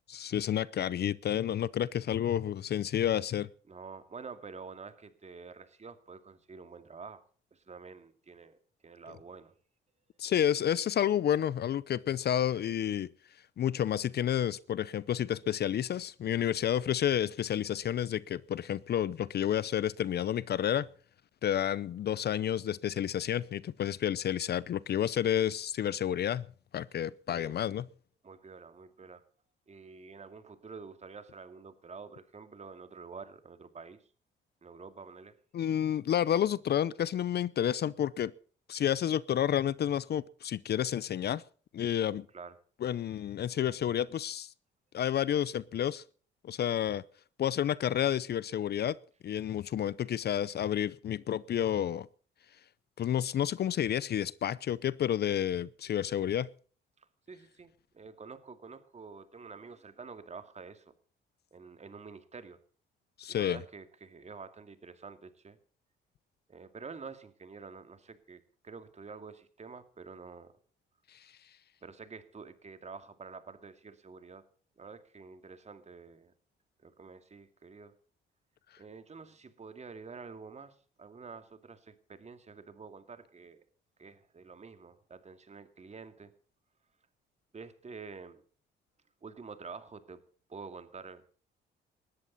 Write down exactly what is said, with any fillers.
Sí, es una carguita, ¿eh? No, no creas que es algo sencillo de hacer. No, bueno, pero una vez que te recibas puedes conseguir un buen trabajo. Eso también tiene, tiene el lado bueno. Sí, es, eso es algo bueno, algo que he pensado y mucho más si tienes, por ejemplo, si te especializas. Mi universidad ofrece especializaciones de que, por ejemplo, lo que yo voy a hacer es terminando mi carrera, te dan dos años de especialización y te puedes especializar. Lo que yo voy a hacer es ciberseguridad para que pague Uh, más, ¿no? muy piola, muy piola. ¿Y en algún futuro te gustaría hacer algún doctorado, por ejemplo, en otro lugar, en otro país? ¿En Europa, ponele? Mm, la verdad, los doctorados casi no me interesan porque si haces doctorado realmente es más como si quieres enseñar. Y, um, Claro. en, en ciberseguridad, pues hay varios empleos. O sea, puedo hacer una carrera de ciberseguridad y en mu- su momento quizás abrir mi propio, pues no, no sé cómo se diría, si despacho o qué, pero de ciberseguridad. Sí, sí, sí. Eh, conozco, conozco, tengo un amigo cercano que trabaja de eso, en, en un ministerio. Y la verdad Sí. es que, que es bastante interesante, che. Eh, pero él no es ingeniero, no, no sé qué, creo que estudió algo de sistemas, pero no, pero sé que, estu- que trabaja para la parte de ciberseguridad. La verdad es que interesante lo que me decís, querido. Eh, yo no sé si podría agregar algo más, algunas otras experiencias que te puedo contar que, que es de lo mismo, la atención al cliente. De este último trabajo te puedo contar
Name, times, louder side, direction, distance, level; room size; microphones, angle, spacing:
voice 1, 0.1-3.5 10.2-13.1 13.6-20.9 21.4-26.4 26.7-27.9 35.5-38.3 38.7-41.4 41.7-42.2 42.8-44.5 44.9-46.0 46.4-47.0 47.4-49.0 49.2-52.1 53.0-56.5 63.2-63.6, left 10 dB, 55° left, 0.6 m, -30 dB
voice 2, 3.7-7.3 7.5-9.5 27.3-27.6 28.2-29.3 29.7-34.0 34.6-35.4 42.3-42.6 57.0-60.9 61.5-62.6 63.3-65.6 66.5-70.5 71.8-74.4 74.8-76.3 76.8-77.9 78.8-83.6 84.0-86.3 87.5-88.4 89.2-90.2 90.5-91.2, right 5 dB, 35° right, 2.4 m, -48 dB
19.5 x 13.5 x 4.1 m
cardioid pair, 90°, 20 cm